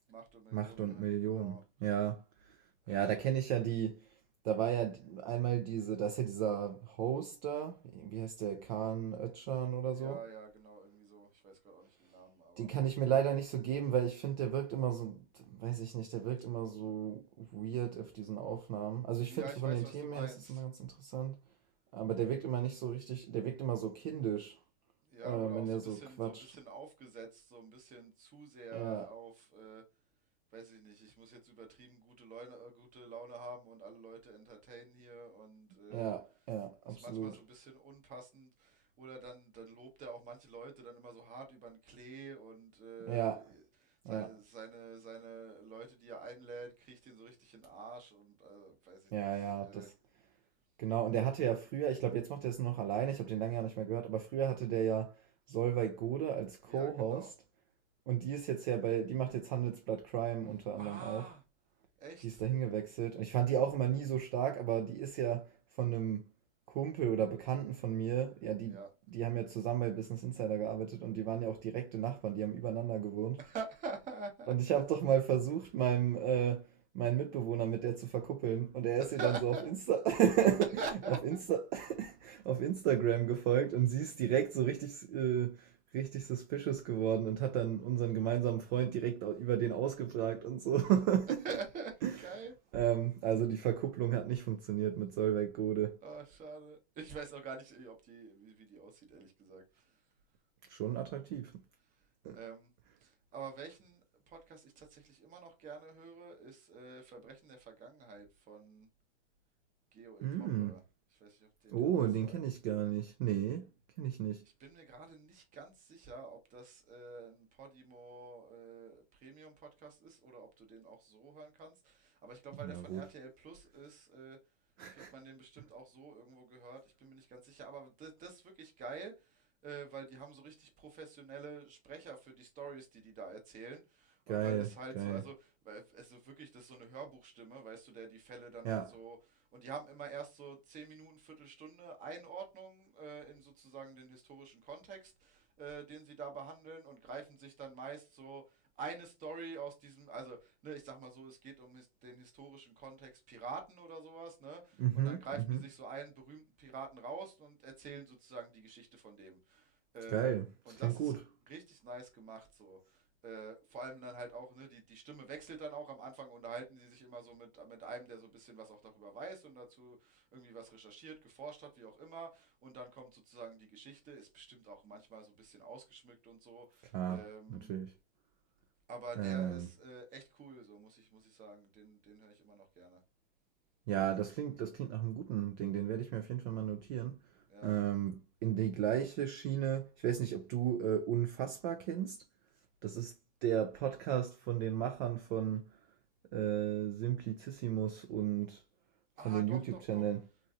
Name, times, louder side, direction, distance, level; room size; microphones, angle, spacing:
voice 1, 0.0-1.6 2.9-3.0 9.9-12.7 19.3-20.6 25.1-29.8 30.5-36.1 36.9-49.9 56.7-57.3 60.8-61.4 62.0-62.4 68.7-68.9 73.4-74.8 79.1-79.7 80.8-81.4 91.4-92.5 96.0-99.9 102.3-102.7 103.0-104.0 104.3-108.9 109.9-110.3 110.6-110.8 111.1-112.3 114.6-124.4 124.9-160.3 160.7-161.2 161.5-177.7 178.9-183.0 187.5-187.7 199.2-200.0, right 4 dB, 25° right, 0.8 m, -48 dB
voice 2, 0.5-2.6 2.9-4.1 4.4-10.2 12.6-21.4 21.9-24.6 25.2-26.5 28.7-29.1 35.9-37.4 43.1-43.4 44.0-44.3 49.1-49.9 50.8-55.2 55.5-57.3 58.1-61.3 62.2-65.5 65.8-66.2 66.7-68.8 69.1-73.4 74.5-76.7 76.9-79.5 79.9-80.7 81.1-91.4 92.0-92.2 92.7-96.0 100.7-101.6 102.2-102.4 110.2-110.8 111.7-113.7 114.0-114.4 122.6-123.1 124.8-125.1 134.3-134.7 134.9-135.2 138.6-138.9 154.8-155.6 160.1-161.2 176.9-177.2 177.5-177.9 179.2-179.7 183.9-187.2 187.6-192.2 192.8-193.1 193.4-195.6 196.3-198.6 199.2-200.2, right 10 dB, 45° right, 0.4 m, -34 dB
3.0 x 2.6 x 2.4 m
hypercardioid pair, 135°, 31 cm